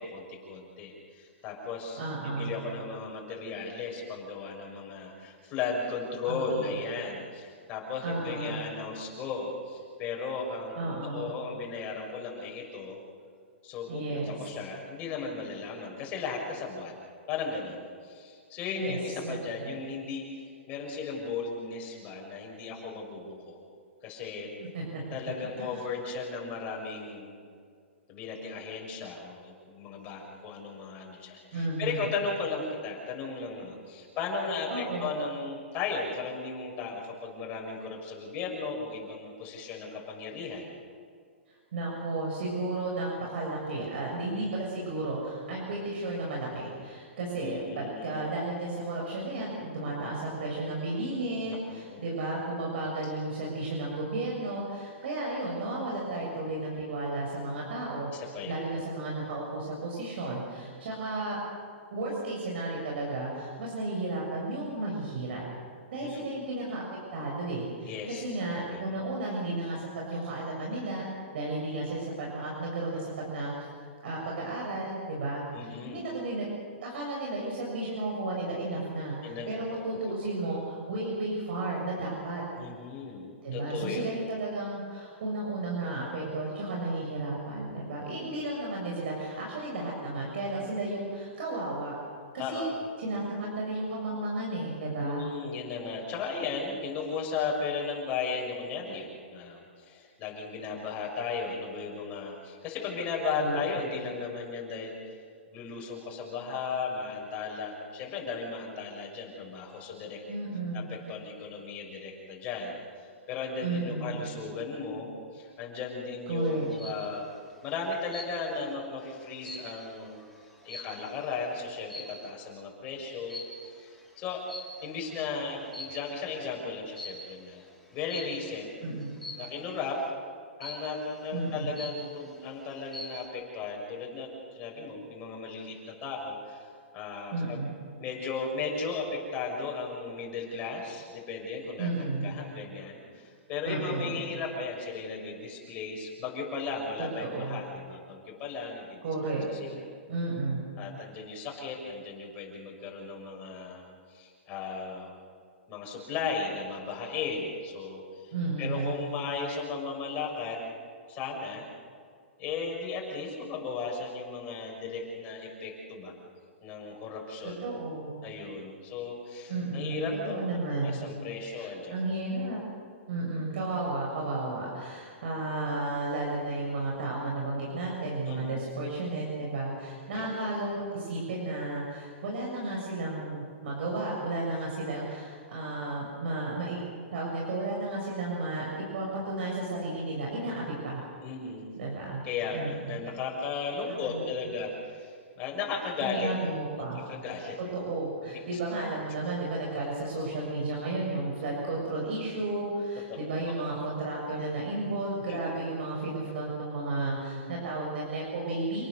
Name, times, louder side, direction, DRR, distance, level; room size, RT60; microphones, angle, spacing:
voice 1, 0.0-13.0 13.6-16.9 17.3-23.6 24.0-24.5 25.1-27.5 28.1-40.7 47.4-48.1 51.4-52.0 58.1-58.6 66.0-66.2 67.8-68.2 68.6-68.8 75.5-76.0 79.2-79.9 82.6-84.1 92.4-92.8 95.0-104.9 105.5-110.2 110.7-117.3 117.6-120.2 120.6-123.4 123.7-124.4 124.8-128.7 129.4-130.0 130.6-137.6 138.0-149.0 149.6-149.8 150.8-153.8 154.1-155.1 155.7-160.7 161.1-161.6 162.4-166.1 166.6-167.7 168.2-170.4 170.8-172.0 178.3-178.6 180.1-180.5 191.2-191.7 192.2-196.3 196.7-197.6 198.2-198.6 198.9-199.0 203.1-203.2 203.5-203.7 205.3-205.5, left 4 dB, 25° left, 0 dB, 6.5 m, -36 dB
voice 2, 2.0-2.5 6.3-6.8 8.0-8.5 10.7-11.3 13.9-14.3 18.8-19.0 19.2-19.7 24.7-25.0 25.6-25.8 31.5-32.1 34.7-35.1 41.7-61.4 61.9-65.4 65.9-71.1 71.3-73.5 74.0-76.5 76.8-82.4 83.4-92.0 92.3-92.7 93.0-95.2 103.4-103.9 110.3-110.8 113.6-114.2 116.3-116.7 128.8-129.1 131.3-131.7 137.3-137.7 141.8-142.4 143.6-144.2 147.0-147.6 149.0-149.4 150.1-150.6 158.3-158.9 167.4-168.1 169.5-170.0 170.3-171.0 171.5-172.6 173.1-186.8 187.1-188.7 188.9-191.0 191.8-192.2 192.5-193.0 194.1-194.3 196.0-197.0 197.7-208.8, right 2 dB, 60° right, -3 dB, 6.8 m, -33 dB
sound 1, 116.4-117.1 118.1-118.6 119.0-121.3 121.8-122.3 123.3-123.7 124.5-125.1 125.6-126.3 127.0-127.3 128.1-128.5 129.2-129.6 130.6-131.1 131.5-131.6 131.8-132.4 132.7-133.3, left 2 dB, ahead, 2.9 m, -42 dB
29.0 x 19.0 x 6.7 m, 2.1 s
hypercardioid pair, 160°, 7 cm